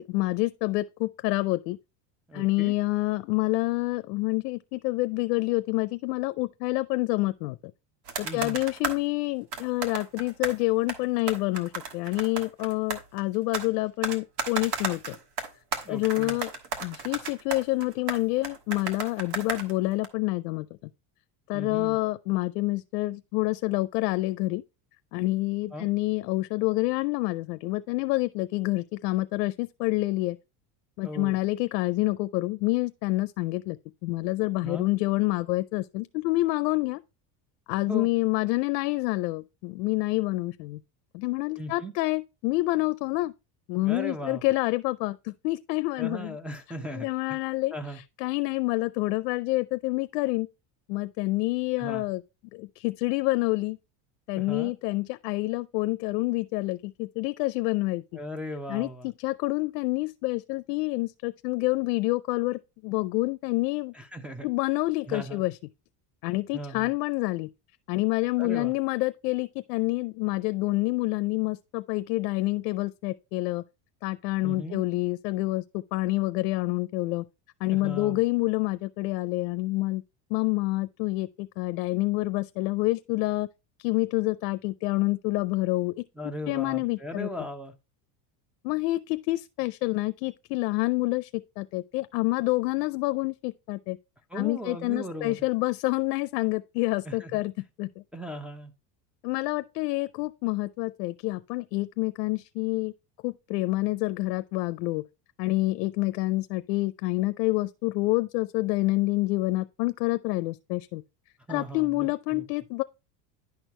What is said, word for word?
माझीच तब्येत खूप खराब होती ओके. आणि अ, मला म्हणजे इतकी तब्येत बिघडली होती माझी, की मला उठायला पण जमत नव्हतं. तर हं, त्या हं. दिवशी मी अ, रात्रीचं जेवण पण नाही बनवू शकले आणि अ, आजूबाजूला पण कोणीच नव्हतं. तर ओके. अ, अशी सिच्युएशन होती म्हणजे मला अजिबात बोलायला पण नाही जमत होतं. तर हं, हं. अ, माझे मिस्टर थोडंसं लवकर आले घरी आणि हां. त्यांनी औषध वगैरे आणलं माझ्यासाठी. मग त्याने बघितलं, की घरची कामं तर अशीच पडलेली आहे. मग ते हो. म्हणाले, की "काळजी नको करू." मी त्यांना सांगितलं, की "तुम्हाला जर हां. बाहेरून जेवण मागवायचं असेल, तर तुम्ही मागवून घ्या. आज हो. मी माझ्याने नाही झालं. मी नाही बनवू शकले." तर ते म्हणाले, हं, "त्यात हं. काय? मी बनवतो ना." मग मी अरे विचार बापरे! केला, "अरे बाबा, तुम्ही काय हं, बनवणार?" हं. मग ते म्हणाले, हां, हां. "काही नाही, मला थोडंफार जे येतं ते मी करीन." मग त्यांनी अ, हां. खिचडी बनवली. हां. त्यांनी त्यांच्या आईला फोन करून विचारलं, की खिचडी कशी बनवायची? अरे वाह, आणि वाह! तिच्याकडून त्यांनी स्पेशल ती इन्स्ट्रक्शन घेऊन व्हिडिओ कॉलवर बघून त्यांनी ती बनवली हां, हां. कशीबशी आणि ती हां, हां. छान पण झाली. आणि माझ्या अरे वाह! मुलांनी मदत केली, की त्यांनी माझ्या दोन्ही मुलांनी मस्तपैकी डायनिंग टेबल सेट केलं. ताटं हं, आणून हं. ठेवली, सगळी वस्तू, पाणी वगैरे आणून ठेवलं आणि मग हां. दोघंही मुलं माझ्याकडे आले आणि मग "मम्मा, तू येते का? डायनिंगवर बसायला होईल तुला? की मी तुझं ताट इथे आणून तुला भरवू?" इतकी अरे प्रेमाने बापरे! अरे विचारत होते. वाह, वाह! मग हे किती स्पेशल ना, की इतकी लहान मुलं शिकतात आहे. ते आम्हा दोघांनाच बघून शिकतात आहे. हो, आम्ही काही अगदी त्यांना बरोबर. स्पेशल बसवून नाही सांगत, की असं कर तसं. हां, हां. मला वाटतं हे खूप महत्वाचं आहे, की आपण एकमेकांशी खूप प्रेमाने जर घरात वागलो आणि एकमेकांसाठी काही ना काही वस्तू रोज असं दैनंदिन जीवनात पण करत राहिलो स्पेशल, तर हां, आपली हां. मुलं पण नक्की, तेच नक्की. बघ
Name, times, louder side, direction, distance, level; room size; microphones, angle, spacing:
voice 1, 0.0-1.8 2.3-7.6 8.2-15.2 15.9-16.5 16.8-20.7 21.5-24.6 25.1-30.4 31.0-33.8 34.0-37.0 37.7-40.8 41.1-43.3 43.7-46.4 47.0-47.7 48.2-50.5 50.9-52.2 52.5-53.8 54.3-58.0 58.7-63.9 64.4-65.5 66.2-67.5 67.9-73.6 74.0-77.2 77.6-80.0 80.3-83.5 83.8-86.0 86.5-87.3 88.6-94.0 94.3-97.5 97.8-98.0 99.2-102.9 103.2-105.0 105.4-111.0 111.5-112.8, left 21 dB, 85° left, 0.6 m, -27 dB
voice 2, 2.3-2.7 8.2-8.6 15.8-16.4 21.5-22.0 25.7-25.9 31.0-31.4 34.6-34.8 37.8-38.1 41.6-41.9 43.7-44.4 46.0-47.4 47.7-48.0 51.8-52.0 54.4-54.7 58.1-59.1 63.9-64.5 65.0-65.4 66.5-66.9 68.4-68.7 74.4-74.8 77.7-78.2 86.2-87.7 94.3-95.4 97.1-97.4 98.1-98.7 111.5-112.5, equal, ahead, 0.7 m, -38 dB
sound 1, 8.1-9.0 9.5-10.6 10.9-13.7 14.0-20.1, right 5 dB, 55° right, 1.5 m, -34 dB
10.5 x 4.5 x 3.2 m
supercardioid pair, 130°, 47 cm